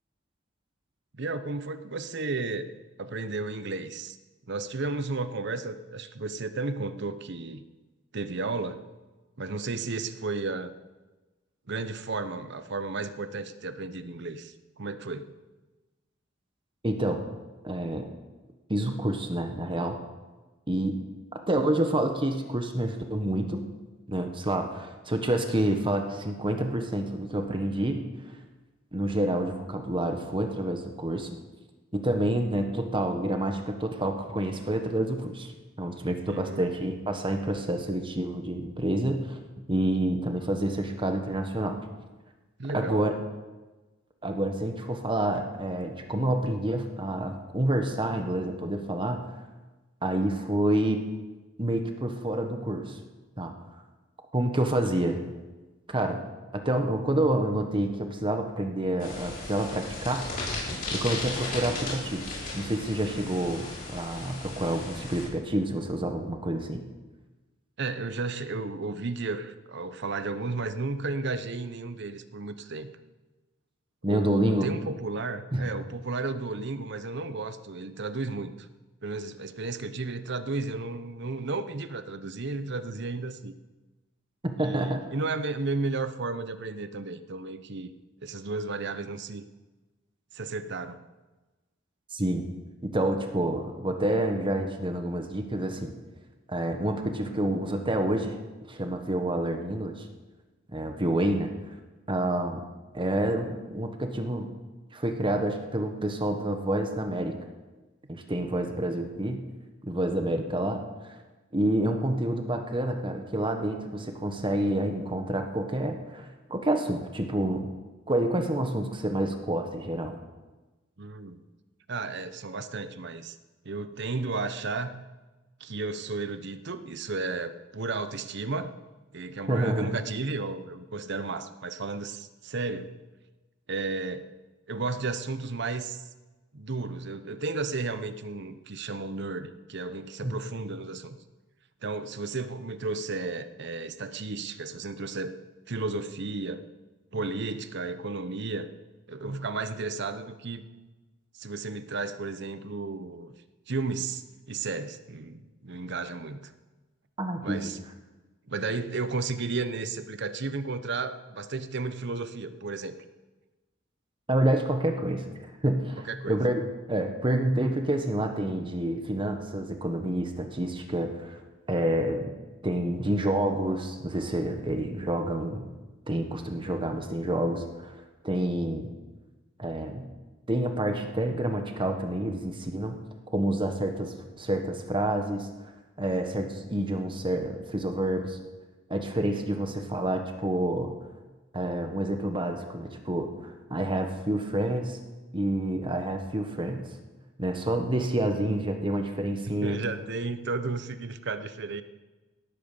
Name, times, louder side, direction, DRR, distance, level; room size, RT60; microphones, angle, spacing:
voice 1, 1.1-2.7 3.0-4.2 4.5-7.6 8.1-8.8 9.4-10.7 11.7-15.3 36.3-36.7 42.6-43.1 67.8-72.9 74.1-78.7 79.0-83.5 84.6-87.9 88.2-89.5 90.3-91.0 121.0-121.4 121.9-123.4 123.6-125.0 125.6-128.7 129.1-132.9 133.7-134.3 134.7-136.0 136.5-141.2 141.8-145.3 145.7-146.6 147.1-148.7 149.1-150.6 151.3-153.3 153.7-154.2 154.5-156.5 157.4-157.8 158.5-163.0 166.0-166.4 198.4-198.6 199.6-201.8, right 3 dB, 60° right, 11 dB, 0.9 m, -33 dB
voice 2, 16.8-17.2 17.6-18.1 18.7-20.0 20.7-21.0 21.5-23.6 24.1-28.0 28.9-31.3 31.9-35.5 35.8-39.4 39.7-41.8 42.7-43.1 44.2-49.2 50.0-51.0 51.6-53.0 53.4-53.5 54.3-55.2 55.9-56.2 56.5-60.3 60.9-62.2 62.5-66.8 74.0-74.7 75.5-75.7 84.4-85.0 92.1-92.4 92.8-95.9 96.5-98.4 98.7-100.1 100.7-101.5 102.1-102.6 102.9-104.5 104.9-107.3 108.1-109.4 109.8-110.8 111.5-117.6 118.1-120.1 129.5-129.9 140.2-140.4 157.2-157.7 164.3-166.6 166.9-171.4 171.7-172.3 172.6-175.7 176.1-178.9 179.6-180.0 180.5-183.0 183.3-185.5 186.0-188.4 188.9-191.0 191.5-195.0 195.3-196.8 197.4-199.8, right 1 dB, 25° right, 5 dB, 1.4 m, -28 dB
sound 1, 59.0-65.2, left 2 dB, 45° left, 6.2 m, -36 dB
18.0 x 9.2 x 6.9 m, 1.2 s
head